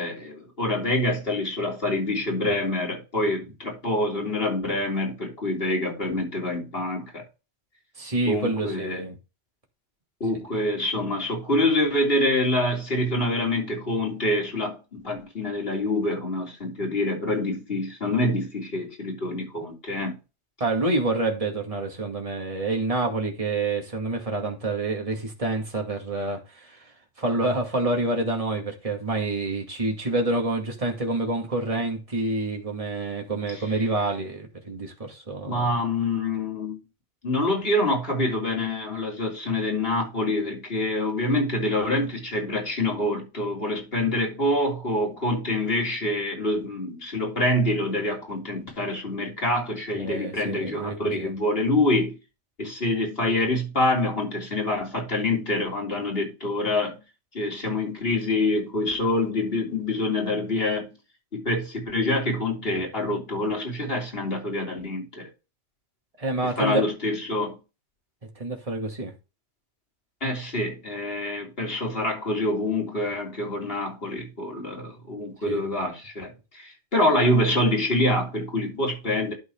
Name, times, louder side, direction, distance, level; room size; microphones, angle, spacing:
voice 1, 0.0-7.2 8.3-9.1 10.2-20.2 33.5-33.6 35.5-36.8 37.2-52.2 52.6-57.0 57.3-60.9 61.3-65.3 66.4-67.6 70.2-79.3, left 1 dB, 55° left, 3.8 m, -26 dB
voice 2, 8.0-9.2 20.6-26.9 27.2-35.7 50.0-51.3 66.2-66.8 68.4-69.1 75.5-75.7, right 2 dB, 30° right, 2.2 m, -27 dB
12.0 x 4.7 x 4.5 m
omnidirectional pair, 1.2 m